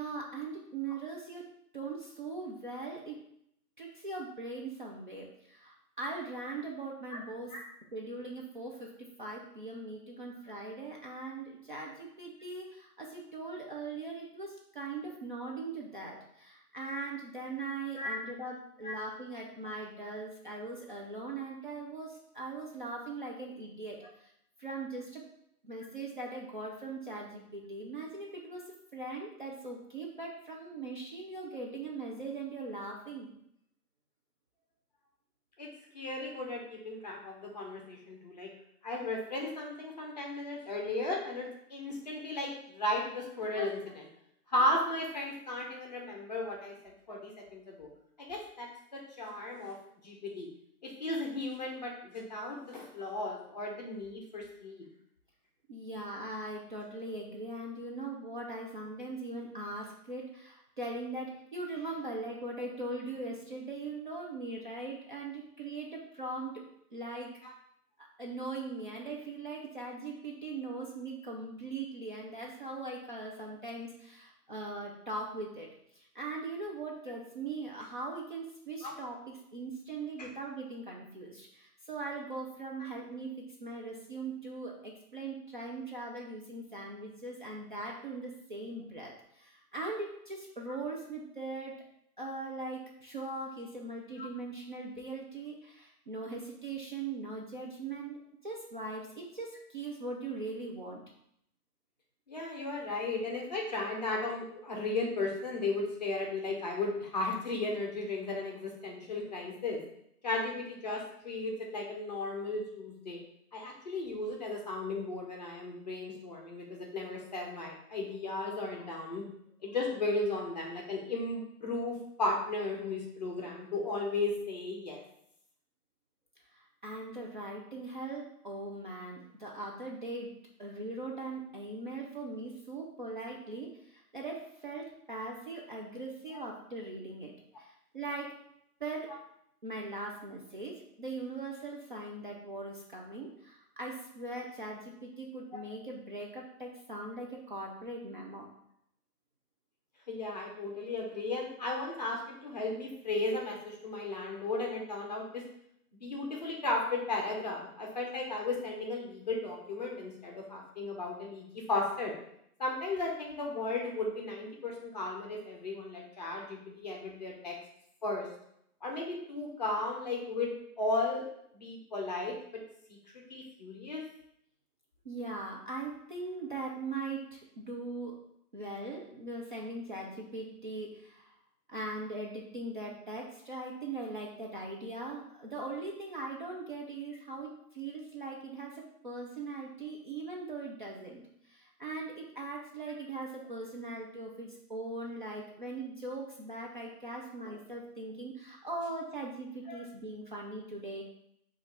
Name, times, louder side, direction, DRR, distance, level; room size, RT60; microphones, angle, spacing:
voice 1, 0.0-1.5 1.7-3.2 3.8-7.5 7.9-24.3 24.6-25.2 25.6-28.7 28.9-33.3 55.7-66.6 66.9-67.3 68.0-79.2 79.5-91.8 92.2-101.0 126.5-130.3 130.6-137.3 137.6-138.3 138.8-139.1 139.6-148.5 175.0-178.2 178.5-181.3 181.7-201.0, right 3 dB, 35° right, -2 dB, 0.4 m, -40 dB
voice 2, 35.9-38.5 38.8-44.1 44.5-47.9 48.2-49.8 50.0-50.5 50.8-54.9 78.8-78.9 80.2-80.3 94.2-94.3 102.3-109.8 110.2-113.2 113.5-119.2 119.6-125.0 150.1-155.4 156.0-162.1 162.6-167.6 168.0-168.3 168.8-171.3 171.5-172.6 172.9-174.0 199.7-199.8, left 2 dB, 30° left, 0 dB, 0.6 m, -35 dB
5.0 x 2.5 x 4.2 m, 0.73 s
hypercardioid pair, 150°, 47 cm